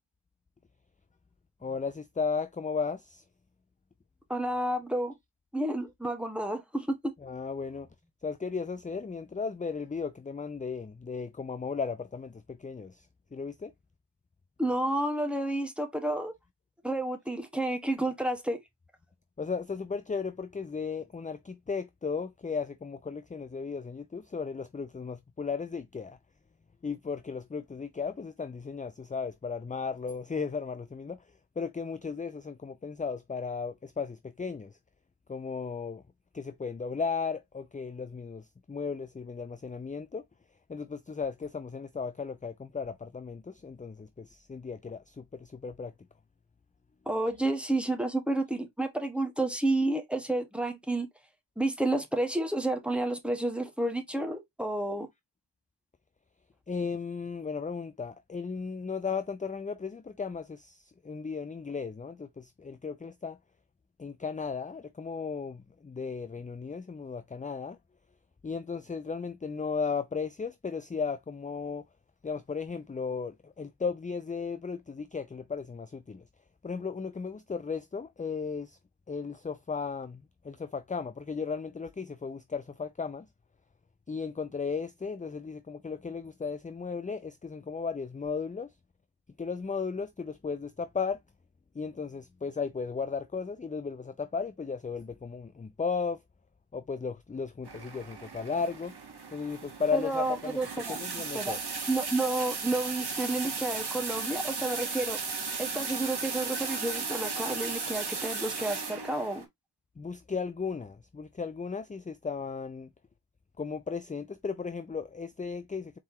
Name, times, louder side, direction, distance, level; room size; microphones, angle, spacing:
voice 1, 1.6-3.2 7.2-7.9 8.2-13.7 19.4-26.2 26.8-34.8 35.3-36.0 36.3-40.2 40.7-45.9 56.7-63.4 64.0-67.8 68.4-71.8 72.2-76.2 76.6-78.8 79.1-83.3 84.1-88.7 89.4-91.2 91.7-96.2 96.7-99.0 99.3-101.6 110.0-112.9 113.6-116.0, left 5 dB, 20° left, 0.3 m, -35 dB
voice 2, 4.3-5.1 5.5-7.1 14.6-16.3 16.8-18.6 47.1-51.1 51.6-55.1 99.9-101.6 101.9-105.2 105.6-109.4, right 1 dB, ahead, 1.2 m, -30 dB
sound 1, 97.6-109.5, right 4 dB, 60° right, 1.2 m, -36 dB
4.3 x 3.8 x 2.7 m
wide cardioid pair, 70°, 44 cm